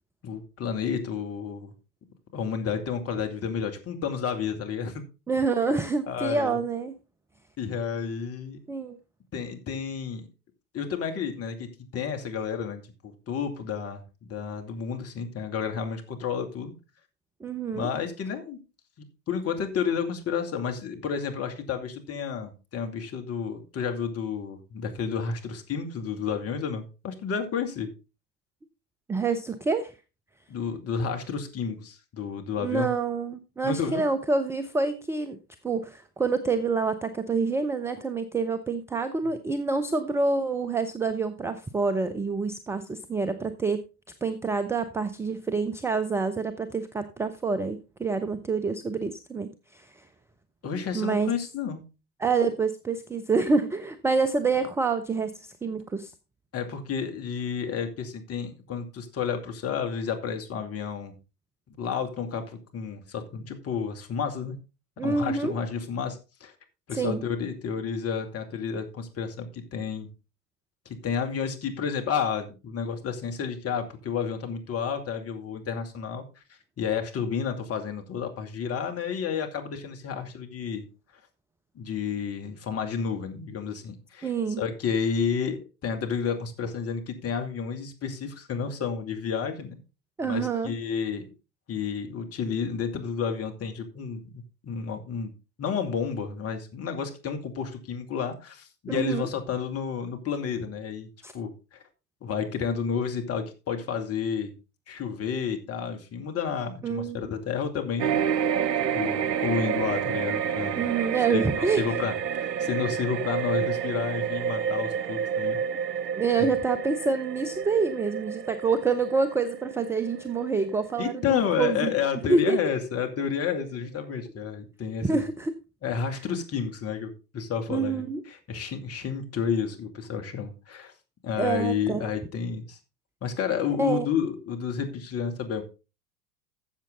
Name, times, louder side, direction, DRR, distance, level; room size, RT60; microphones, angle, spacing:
voice 1, 0.2-1.7 2.3-5.0 6.1-6.6 7.6-8.6 9.3-10.3 10.7-14.0 14.3-16.7 17.7-18.6 19.3-27.9 30.5-32.9 33.6-34.0 50.6-51.8 56.5-61.1 61.7-64.6 65.0-66.5 66.9-70.1 70.9-76.2 76.8-80.8 81.8-84.3 84.6-89.8 90.2-91.2 91.7-94.3 94.6-95.3 95.6-101.8 102.2-104.5 104.9-108.2 108.9-110.8 111.3-115.6 116.4-116.5 121.0-125.2 125.8-130.9 131.2-132.8 133.2-135.6, left 6 dB, 30° left, 5 dB, 2.4 m, -31 dB
voice 2, 5.3-6.9 8.7-9.0 17.4-17.9 29.1-29.9 32.6-35.4 35.6-43.8 44.2-49.9 50.7-51.3 52.2-55.3 55.6-56.1 65.0-65.5 66.9-67.2 84.2-84.6 90.2-90.7 98.9-99.3 101.2-101.3 106.8-107.2 110.7-111.8 116.2-121.9 122.3-122.6 125.0-125.5 127.7-128.2 131.4-132.1 133.8-134.1, right 4 dB, 5° right, 10 dB, 0.4 m, -27 dB
sound 1, 108.0-122.6 123.0-123.1, right 8 dB, 85° right, 0.6 m, -30 dB
13.5 x 7.4 x 3.8 m, 0.30 s
figure-of-eight pair, 85°, 48 cm